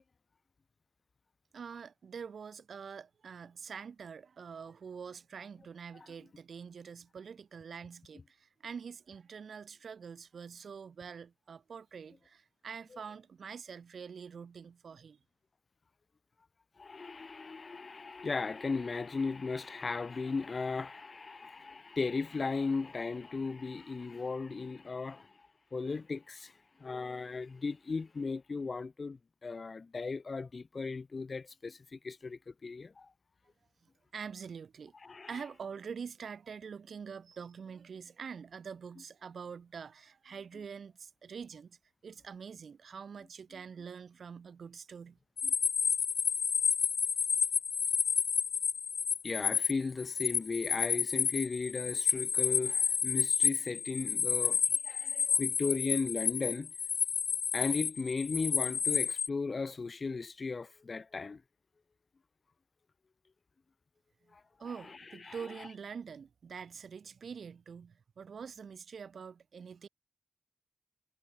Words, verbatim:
Uh, there was a, a Santer uh, who was trying to navigate the dangerous political landscape, and his internal struggles were so well uh, portrayed. I found myself really rooting for him. Yeah, I can imagine it must have been a terrifying time to be involved in uh, politics. Uh, did it make you want to uh, dive uh, deeper into that specific historical period? Absolutely. I have already started looking up documentaries and other books about uh, Hadrian's regions. It's amazing how much you can learn from a good story. Yeah, I feel the same way. I recently read a historical mystery set in the Victorian London, and it made me want to explore a social history of that time. Oh, Victorian London. That's a rich period too. What was the mystery about anything?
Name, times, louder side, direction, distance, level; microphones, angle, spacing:
voice 1, 1.5-15.2 34.1-34.9 35.3-41.8 42.0-45.2 64.6-69.9, right 6 dB, 65° right, 5.6 m, -45 dB
voice 2, 16.8-25.3 25.7-26.5 26.8-33.1 35.0-35.4 45.4-45.5 49.2-56.7 57.5-61.4 64.3-64.4 64.9-65.0 65.2-65.7, left 4 dB, 40° left, 2.5 m, -36 dB
sound 1, 45.4-49.7 50.0-59.3, left 6 dB, 75° left, 1.7 m, -30 dB
wide cardioid pair, 175°, 0 cm